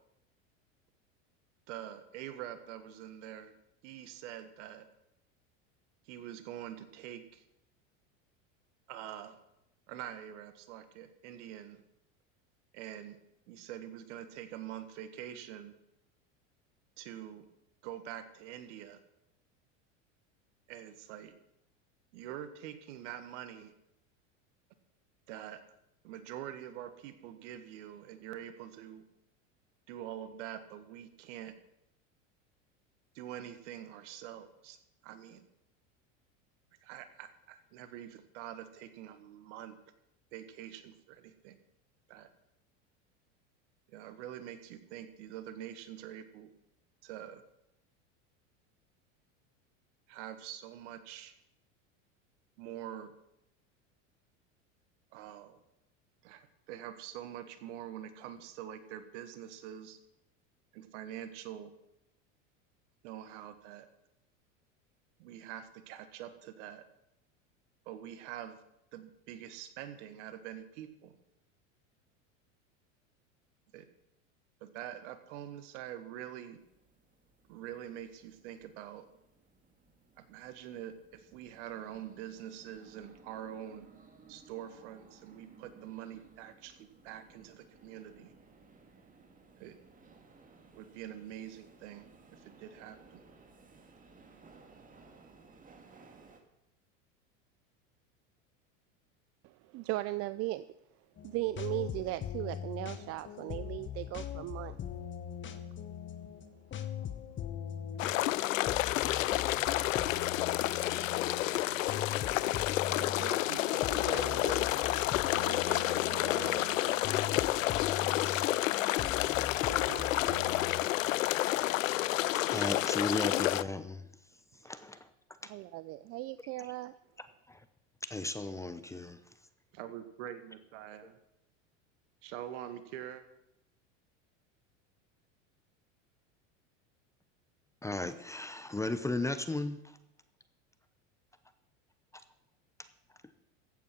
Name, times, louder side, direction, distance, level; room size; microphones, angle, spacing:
voice 1, 1.7-3.5 3.8-4.8 6.0-7.4 8.9-9.4 9.9-11.8 12.7-13.2 13.5-15.7 17.0-17.5 17.8-19.0 20.7-21.3 22.1-23.7 25.3-25.6 26.0-29.0 29.9-31.5 33.1-35.4 36.8-39.8 40.3-41.6 42.1-42.3 43.9-46.5 47.0-47.4 50.1-51.3 52.6-53.1 55.1-55.6 56.2-60.0 60.7-61.7 63.0-63.9 65.2-66.8 67.8-68.6 68.9-71.2 73.7-73.9 74.6-76.6 77.5-79.0 80.2-83.9 84.3-88.3 89.6-89.7 90.7-92.1 92.3-93.2 111.6-112.0 112.4-117.0 129.7-131.1 132.2-133.2, right 11 dB, 65° right, 1.6 m, -45 dB
sound 1, 76.6-96.4, right 4 dB, 20° right, 2.1 m, -60 dB
voice 2, 99.4-100.7 101.2-104.8 119.7-120.4 124.6-124.7 125.5-126.9, right 18 dB, 40° right, 0.4 m, -38 dB
sound 2, 101.2-120.8, left 8 dB, 30° left, 1.1 m, -41 dB
sound 3, 108.0-123.6, left 16 dB, 90° left, 0.5 m, -30 dB
voice 3, 122.3-124.1 124.6-125.1 125.4-125.5 127.5-127.6 128.1-129.2 137.8-140.0, left 2 dB, 10° left, 0.8 m, -35 dB
15.0 x 8.4 x 6.1 m
hypercardioid pair, 100°, 38 cm